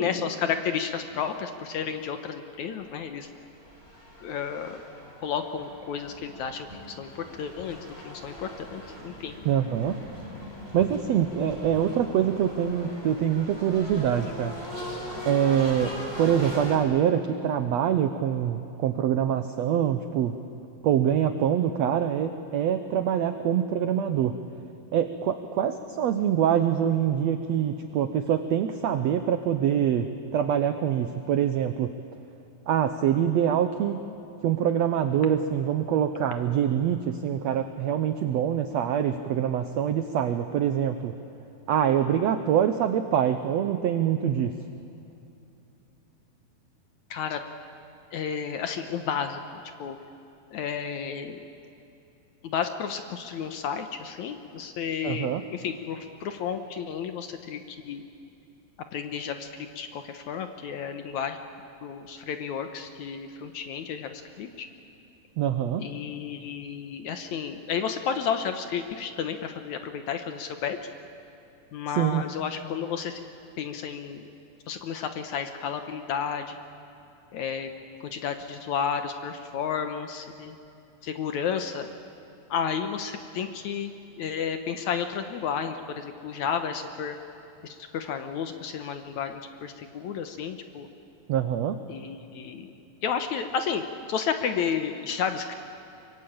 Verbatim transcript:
né, suas características próprias, por serem de outras empresas, né, eles uh, colocam coisas que eles acham que são importantes, ou que não são importantes, enfim. Uhum. Mas assim, é, é outra coisa que eu tenho, que eu tenho muita curiosidade, cara. É, por exemplo, a galera que trabalha com, com programação, tipo, pô, o ganha-pão do cara é, é trabalhar como programador. É, quais são as linguagens hoje em dia que tipo, a pessoa tem que saber para poder trabalhar com isso? Por exemplo, ah, seria ideal que, que um programador, assim, vamos colocar de elite, assim, um cara realmente bom nessa área de programação, ele saiba, por exemplo, ah, é obrigatório saber Python, ou não tem muito disso? Cara, é, assim, o básico, tipo, é... O básico para você construir um site, assim, você, uhum. enfim, para o front-end você teria que aprender JavaScript de qualquer forma, porque é a linguagem dos frameworks de front-end é JavaScript. Uhum. E, assim, aí você pode usar o JavaScript também para fazer, aproveitar e fazer o seu back, mas Sim. eu acho que quando você pensa em, se você começar a pensar em escalabilidade, é, quantidade de usuários, performance, segurança, aí você tem que é, pensar em outras linguagens, por exemplo, o Java é super, é super famoso por ser uma linguagem super segura, assim, tipo... Uhum. E, e eu acho que, assim, se você aprender JavaScript,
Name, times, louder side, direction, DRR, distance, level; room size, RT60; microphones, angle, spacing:
voice 1, 0.0-3.3 4.2-4.8 5.2-7.8 8.0-9.3 47.1-47.4 48.1-50.0 50.5-51.5 52.4-58.0 58.9-59.5 59.8-61.4 61.8-64.7 65.8-70.8 71.7-73.2 73.6-74.3 74.7-76.6 77.3-77.7 78.0-80.6 81.0-81.9 82.5-87.2 87.6-90.9 91.9-92.7 93.0-93.8 94.1-95.5, left 7 dB, 65° left, 7 dB, 2.1 m, -32 dB
sound 1, 2.0-2.1 2.6-16.8, equal, 15° left, 4.6 m, -40 dB
voice 2, 9.4-10.0 10.7-14.6 15.2-20.4 20.8-24.4 24.9-31.9 32.7-34.0 34.4-41.1 41.7-44.5 55.0-55.4 65.4-65.9 71.9-72.2 91.3-91.8, right 9 dB, 85° right, 9 dB, 1.5 m, -25 dB
24.0 x 23.5 x 8.8 m, 2.8 s
omnidirectional pair, 4.2 m